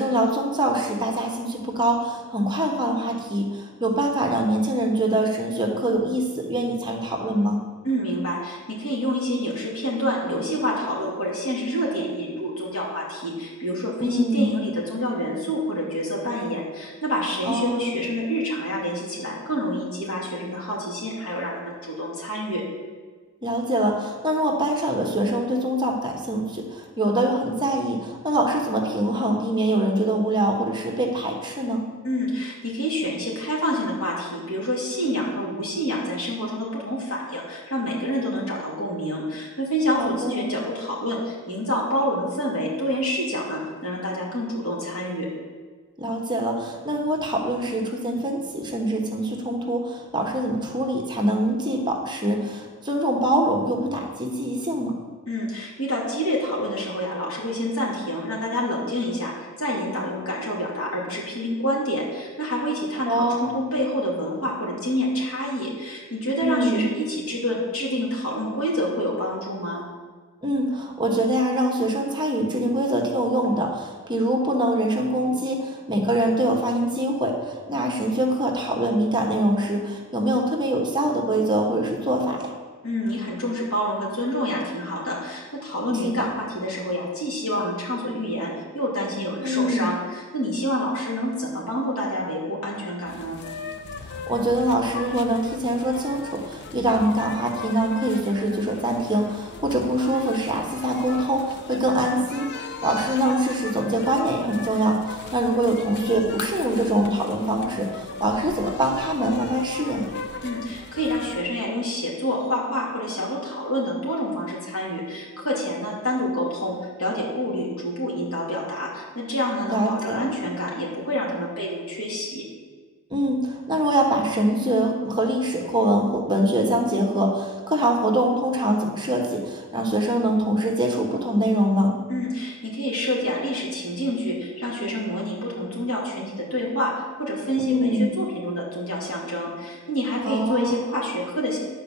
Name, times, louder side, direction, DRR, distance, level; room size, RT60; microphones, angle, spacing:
voice 1, 0.0-7.6 14.0-14.5 17.5-17.8 23.4-31.8 40.0-40.4 46.0-54.9 63.1-63.7 66.4-66.8 70.4-82.5 86.2-86.3 89.4-89.9 94.3-110.1 119.7-120.2 123.1-132.0 137.6-138.1 140.2-140.8, right 1 dB, 20° right, 1 dB, 1.2 m, -24 dB
voice 2, 7.8-22.6 32.0-45.3 55.3-59.3 59.6-69.8 82.8-93.4 110.4-122.4 132.1-136.9 137.2-141.6, equal, 80° left, -3 dB, 2.7 m, -27 dB
sound 1, 93.1-111.4, left 4 dB, 55° left, 0.7 m, -37 dB
10.0 x 4.5 x 7.2 m, 1.4 s
head